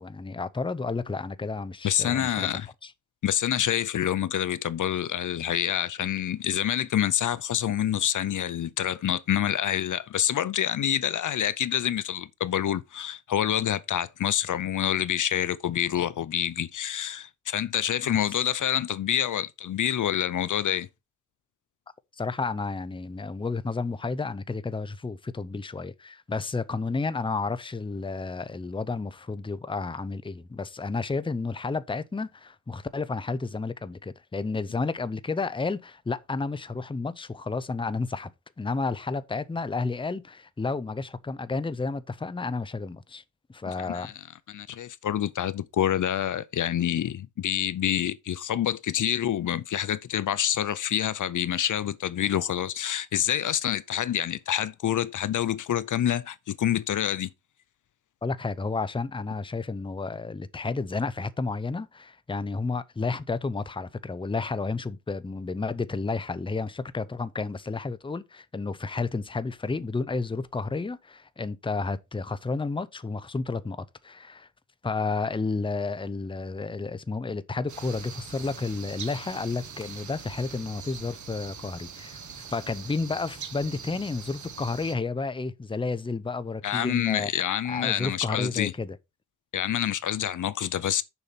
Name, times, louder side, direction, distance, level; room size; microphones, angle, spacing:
voice 1, 0.0-2.5 2.8-2.9 18.1-18.2 22.2-38.3 38.6-43.2 43.5-44.1 58.2-74.5 74.8-87.3 87.6-89.0, left 3 dB, 15° left, 0.6 m, -31 dB
voice 2, 1.8-2.7 3.2-20.9 43.7-44.1 44.5-57.3 86.6-88.7 89.5-91.0, left 10 dB, 70° left, 0.6 m, -27 dB
sound 1, 77.7-85.0, right 6 dB, 65° right, 1.3 m, -42 dB
7.0 x 5.7 x 5.2 m
wide cardioid pair, 125°, 32 cm